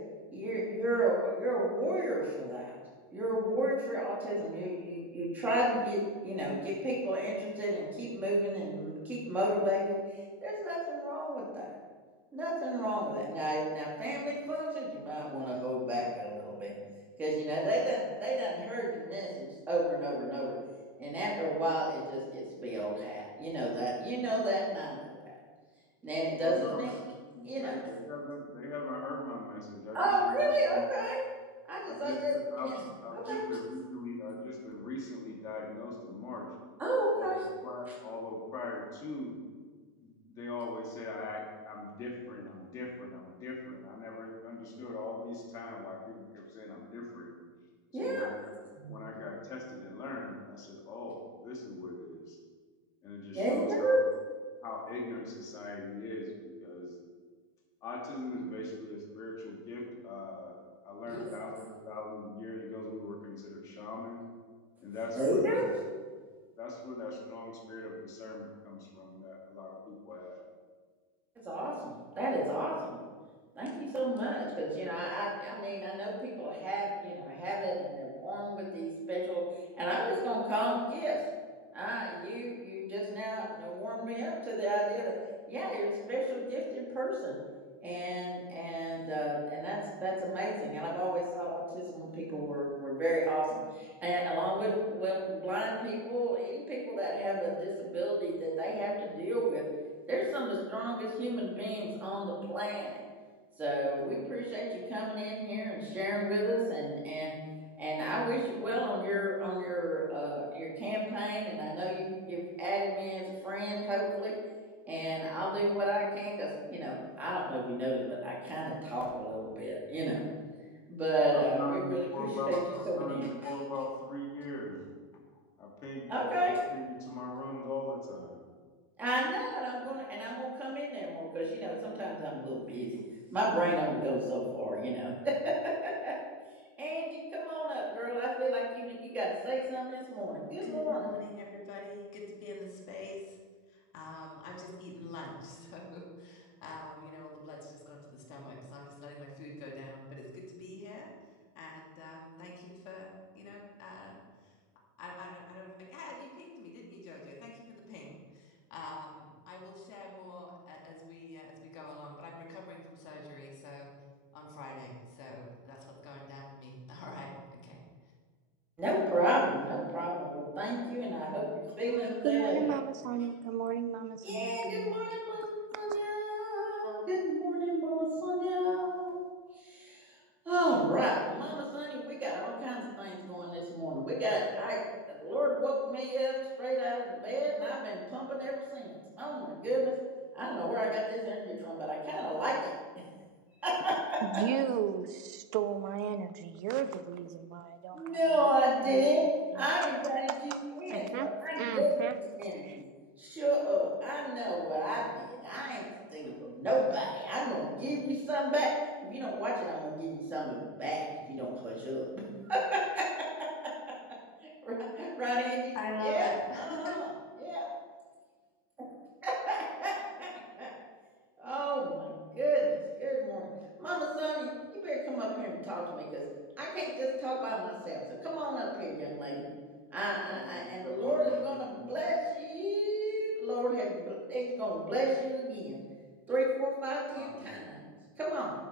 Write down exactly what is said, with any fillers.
you're you're a you're a warrior for that. You're a warrior for autism. You you you try to get, you know, get people interested and keep moving and keep motivated. There's nothing wrong with that. Nothing wrong with that. Now, now family functions, you might want to hold back a little bit because you know they done they done heard the message over and over and over, and after a while it just gets to be old hat. You know that. You know that, and I know that. Now it Well, doesn't no, mean you they, know. they haven't they haven't heard my message. I just Oh, really? recently Okay. I I just thought just that. I was Yeah. I've just Okay. been recently I just been recently diagnosed in March. Oh, okay. Although prior, although prior to, they always said I act, I'm different, I'm different, I'm different. I never understood all this time why people kept saying I'm different. So when I Yeah. got when I got tested and learned, I said, "Oh, this is what it is," and it just There you shows how go. how ignorant society is because autism is basically a spiritual gift. Uh, I learned Yeah. thousands and thousands of years ago we were considered shamans, and that's There you where go. that that's where that strong spirit of discernment comes from that a lot of people have. That's awesome. That is awesome. Thank you so much. Because you know, I, I I mean, I know people have you know have it, and they're born with these special, and I'm just gonna call them gifts. Ah, you you just now you know, warmed me up to the idea that yeah, you're a special gifted person, and and uh, and that's that's amazing. And I've always thought autism people were were very awesome, and along with with blind people, any people that have a disability that they have to deal with, they're some of the strongest human beings on the planet. So we appreciate you coming in here and sharing with us, and and and I wish you well on your on your uh your campaign. And I know you you've added me as a friend, hopefully, and I'll do what I can because you know I don't know if you noticed, but I kind of talk a little bit, you know. But I've uh, we done this really for about appreciate you I've coming done this in. for about three years. I ping I try Okay. to ping into my rooms all the time. I know, and I'm gonna and I'm gonna come in there more because you know sometimes I'm a little busy. My brain only goes so far, you know. Angie, come on up, girl. I feel like you you got to say something this morning. Good Good morning. morning, everybody. Good to be in the space. Um, I've just eaten lunch, so um, you know, all the blood's just gone to the stomach, so I'm just letting my food go down. But it's good to be here, and um, thank you for, you know, uh, I, I don't, I don't know if, yeah, you pinged me, didn't you, Jojo? Thank you for the ping. Um, I will share more uh, as we uh, as we go along, but I'm recovering from surgery, so on Friday, so that's what's going down with me. All right, okay. No problem, no problem. Well, thank you, and I hope you're feeling Good morning, better. Mama Sonia. Good morning, Mama Yeah, good Sonia. morning, Mama Sonia. Good morning, Mama Sonia. All right. Well, Mama Sonny, we got all kinds of things going this morning. We got I the Lord woke me up straight out of the bed and I've been pumping ever since. Oh my goodness. I don't know where I got this energy from, but I kinda like it. You stole my energy. You're the reason why I don't have No, I didn't. I invited you in, so I gave you the energy. Shut up. I know what I did. I ain't stealing from nobody. I'm gonna give you some back. If you don't watch it, I'm gonna give you some of it back if you don't hush up. right, right, Angie? I love Yeah. it. Uh-huh. Yeah. Oh my goodness. Good morning. Mama Sonia, you better come up here and talk to me because I can't just talk by myself. So come on up here, young lady. I, I, I and the Lord is gonna bless you. The Lord has bl- he's gonna bless you again. Three, four, five, ten times. Come on.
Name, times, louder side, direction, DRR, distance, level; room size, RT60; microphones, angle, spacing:
voice 1, 0.3-2.8 3.1-10.0 10.4-11.7 12.3-16.7 17.2-20.5 21.0-25.3 26.0-26.9 27.4-27.7 29.9-31.2 31.7-32.3 32.6-32.7 33.3-33.4 36.8-37.4 47.9-48.3 48.8-48.9 53.3-54.0 61.1-61.4 65.2-65.7 71.4-73.0 73.5-79.4 79.8-81.2 81.7-85.1 85.5-87.4 87.8-99.6 100.1-103.0 103.6-107.4 107.8-114.3 114.9-120.2 120.9-122.1 122.5-122.6 122.8-123.3 126.1-126.6 129.0-133.0 133.3-136.2 136.8-141.1 168.8-172.6 174.2-179.3 179.6-180.2 180.4-189.9 190.3-192.7 193.6-194.4 197.9-199.2 199.5-202.8 203.2-208.7 209.0-213.7 214.4-215.7 216.0-216.3 216.6-217.1 217.4-217.7 219.2-220.7 221.4-223.5 223.8-226.2 226.6-229.4 229.9-235.8 236.3-237.9 238.2-238.5, right 1 dB, 15° right, -4 dB, 2.6 m, -33 dB
voice 2, 26.4-26.9 27.3-30.8 31.9-32.7 33.0-36.5 37.1-39.4 40.0-47.3 48.0-48.5 48.9-52.4 53.0-54.0 54.6-56.3 56.6-57.0 57.8-64.2 64.8-65.7 66.6-70.4 121.3-124.8 125.6-128.4 224.5-224.6 230.2-231.9 237.2-237.6, left 2 dB, 30° left, -1 dB, 2.4 m, -41 dB
voice 3, 140.6-143.4 143.7-151.1 151.5-154.6 155.0-163.9 164.3-167.8 215.7-217.0, left 2 dB, 45° left, -1 dB, 2.1 m, -45 dB
voice 4, 172.2-175.1 175.7-176.0 194.3-198.2 198.8-199.0 199.5-199.6 200.9-201.3 201.6-202.1 202.5-202.8, right 10 dB, 55° right, 12 dB, 0.6 m, -35 dB
11.0 x 8.5 x 4.5 m, 1.5 s
supercardioid pair, 160°, 12 cm